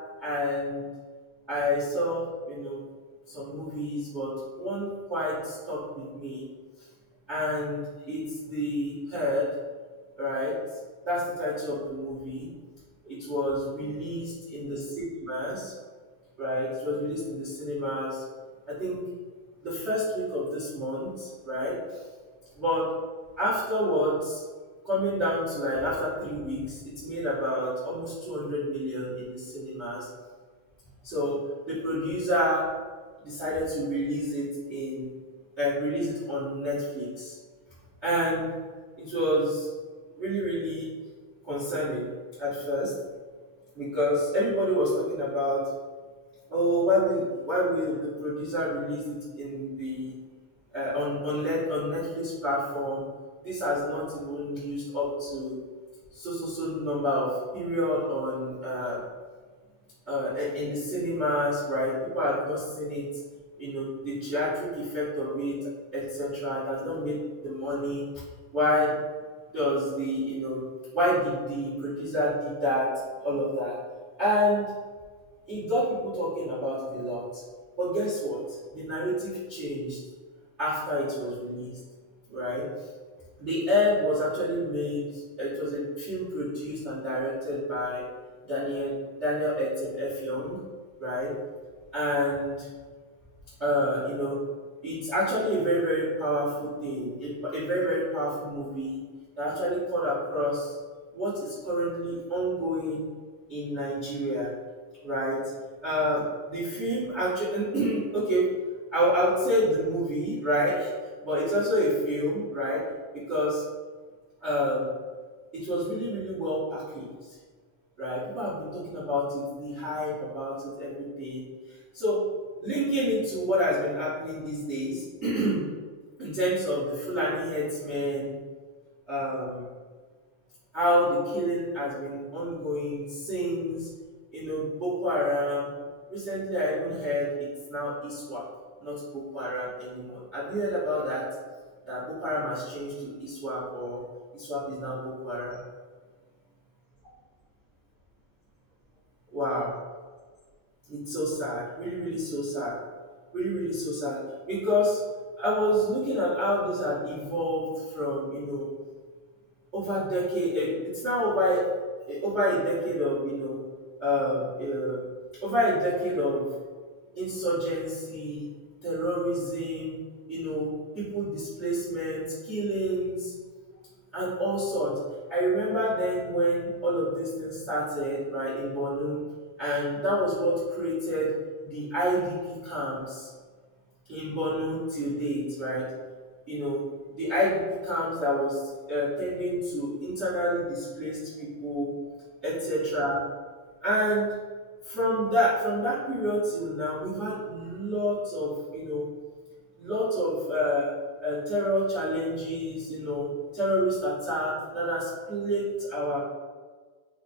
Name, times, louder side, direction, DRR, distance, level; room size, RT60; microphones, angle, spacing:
voice 1, 0.2-0.9 1.5-2.8 3.3-6.5 7.3-9.5 10.2-10.5 11.0-12.5 13.0-14.9 15.2-15.7 16.4-18.2 18.7-19.0 19.6-22.0 22.5-22.9 23.4-24.4 24.8-30.1 31.0-31.4 31.6-32.6 33.2-35.1 35.6-37.3 38.0-38.6 39.0-39.7 40.2-40.9 41.5-42.1 42.4-42.9 43.7-45.6 46.5-50.2 50.7-53.0 53.4-55.6 56.1-59.0 60.1-63.0 63.6-68.0 68.5-68.9 69.5-70.6 70.9-72.9 73.2-73.7 74.2-74.7 75.5-77.4 77.8-80.0 80.6-81.8 82.3-82.9 83.4-88.0 88.5-90.6 91.0-91.3 91.9-92.7 93.6-94.3 94.8-99.0 99.4-100.8 101.1-103.0 103.5-104.5 105.0-105.4 105.8-108.5 108.9-110.9 111.2-112.8 113.1-113.6 114.4-114.9 115.5-117.0 118.0-121.4 121.9-122.2 122.6-125.6 126.2-128.3 129.1-129.7 130.7-133.9 134.3-135.7 136.1-138.4 138.8-141.2 141.9-144.0 144.3-145.6 149.3-149.7 150.9-152.7 153.3-154.2 154.5-155.0 155.4-158.7 159.7-161.6 162.1-163.6 164.0-165.1 165.4-166.5 167.1-168.5 168.8-170.0 170.3-173.3 174.1-174.9 175.3-179.2 179.6-181.3 181.6-183.3 184.1-185.8 186.5-186.8 187.1-188.6 188.9-191.9 192.4-193.2 193.8-194.3 194.8-199.0 199.8-200.9 201.2-203.3 203.5-206.2, equal, 60° right, -11 dB, 0.7 m, -29 dB
6.2 x 2.1 x 2.6 m, 1.5 s
omnidirectional pair, 3.7 m